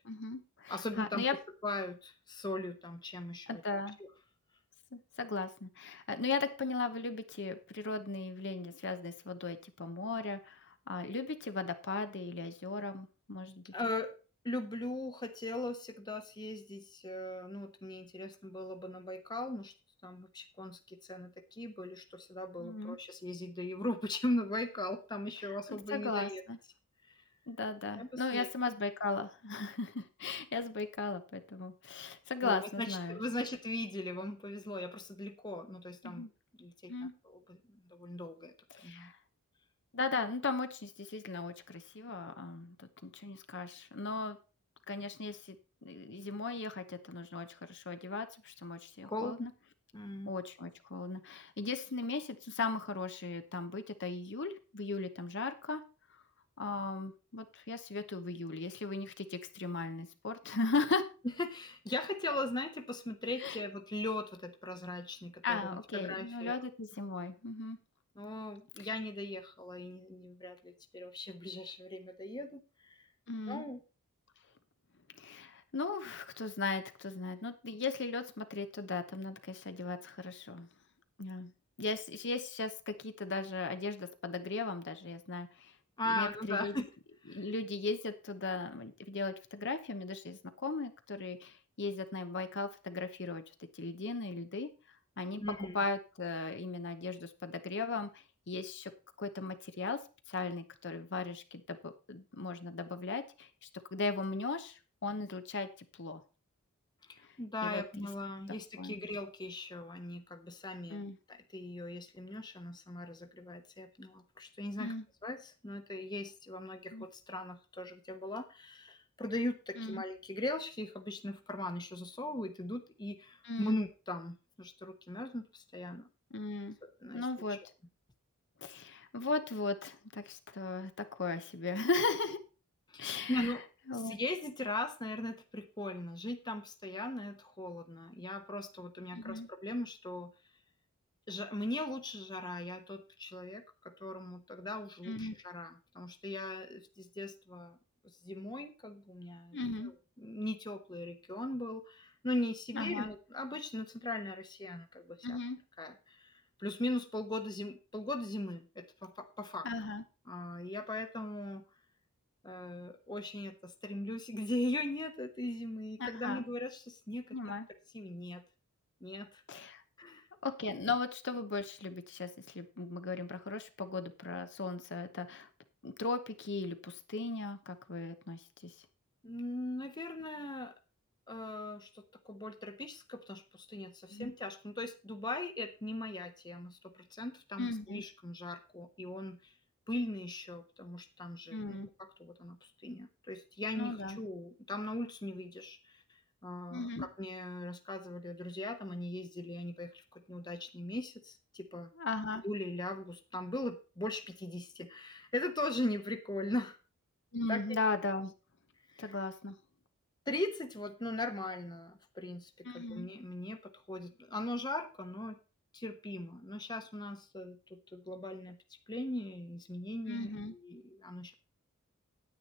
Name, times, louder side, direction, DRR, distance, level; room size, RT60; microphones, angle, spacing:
voice 1, 0.0-1.4 3.5-4.0 4.9-13.6 22.6-23.0 25.7-26.6 27.5-33.2 36.0-36.3 36.9-37.1 38.7-39.2 39.9-44.4 44.9-45.6 45.8-49.5 50.3-55.8 56.6-61.1 63.4-63.6 65.4-67.8 73.3-73.6 75.2-80.7 81.2-81.5 81.8-85.7 86.1-86.7 87.3-93.4 93.7-94.7 95.2-95.4 95.7-98.9 99.2-100.0 100.3-106.2 107.6-108.1 108.8-109.0 110.9-111.2 114.8-115.0 116.9-117.1 119.8-120.0 123.4-123.8 126.3-126.8 127.1-127.6 128.6-132.4 133.0-133.5 133.9-134.2 139.1-139.5 145.0-145.4 149.5-149.9 152.7-153.1 155.2-155.6 159.6-160.0 166.0-166.4 167.3-167.7 169.5-169.8 170.4-175.5 175.8-178.7 184.1-184.3 187.6-188.0 191.5-191.9 193.8-194.2 196.7-197.1 201.9-202.4 207.3-208.3 209.0-209.6 212.6-213.1 220.1-220.5, left 3 dB, 55° left, 9 dB, 0.9 m, -37 dB
voice 2, 0.7-1.2 1.6-3.6 4.0-4.1 13.7-14.1 14.4-19.7 20.0-26.4 27.1-27.2 27.9-28.5 32.4-36.2 36.6-38.5 38.8-39.1 49.0-49.5 49.9-50.3 61.4-66.6 68.2-73.1 73.5-73.8 86.0-86.9 87.2-87.5 95.4-95.7 107.1-114.9 115.2-126.1 126.8-127.6 132.9-133.6 133.9-140.3 141.3-147.8 148.2-149.9 150.2-155.4 155.8-159.7 160.3-161.6 162.4-167.4 167.7-168.4 169.0-169.4 170.0-170.3 179.2-180.7 181.3-189.5 189.9-201.9 202.4-206.8 207.5-207.8 208.9-209.2 210.3-215.4 215.7-218.6 218.9-221.3, left 1 dB, 20° left, 7 dB, 0.9 m, -39 dB
9.7 x 9.6 x 4.2 m, 0.33 s
head